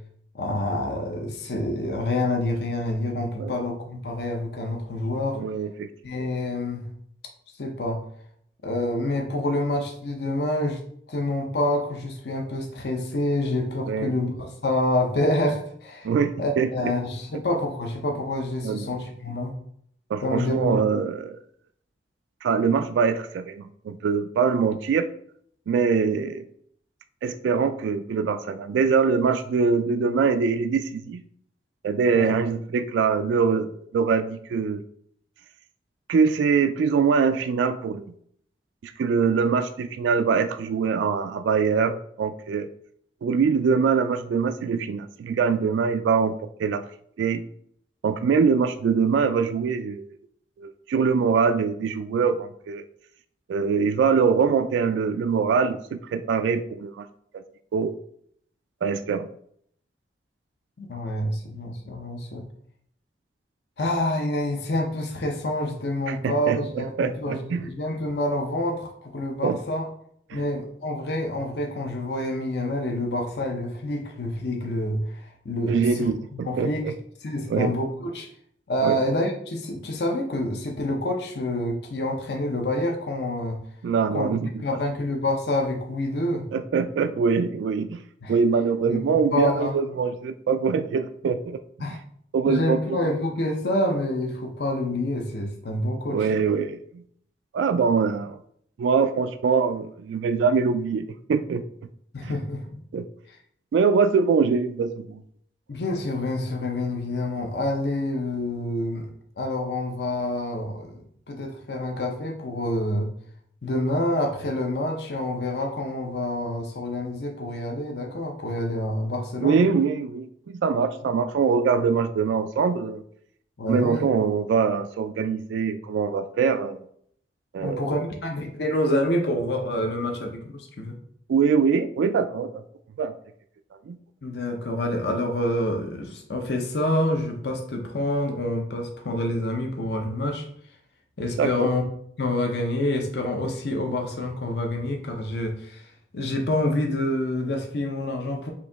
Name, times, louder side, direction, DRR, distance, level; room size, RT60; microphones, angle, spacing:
voice 1, 0.3-5.4 6.0-6.9 7.6-8.0 8.6-10.8 11.1-16.1 16.4-19.5 20.2-20.8 32.1-32.3 60.8-62.4 63.8-69.9 70.3-76.8 77.2-78.3 78.7-83.6 84.1-84.3 84.6-86.5 88.2-88.3 88.9-89.7 91.8-92.0 92.5-96.3 102.1-102.8 103.3-103.4 105.7-109.1 109.4-111.0 111.3-113.1 113.6-119.6 123.6-124.1 127.6-131.0 134.2-140.5 141.2-141.8 142.2-145.9 146.1-148.5, left 1 dB, 65° left, 3 dB, 0.7 m, -27 dB
voice 2, 5.3-5.9 13.9-14.1 16.0-16.9 18.6-18.9 20.1-21.4 22.4-25.1 25.7-26.4 27.2-31.2 31.8-34.8 36.1-38.1 38.8-42.7 43.2-46.8 47.2-47.4 48.0-50.1 50.6-52.8 53.5-57.1 57.3-57.4 57.7-58.0 58.8-59.3 66.1-67.7 69.4-69.6 70.3-70.4 75.7-76.9 77.5-77.7 78.8-79.0 83.8-84.5 86.5-88.0 88.3-91.6 92.3-93.0 96.1-97.0 97.5-98.4 98.8-101.6 102.2-102.3 102.9-103.1 103.7-105.2 119.4-123.0 123.7-126.8 127.5-127.9 131.3-132.5 133.0-133.1 133.9-134.0 141.4-141.7, right 5 dB, 85° right, 9 dB, 0.3 m, -23 dB
5.1 x 2.8 x 3.4 m, 0.65 s
head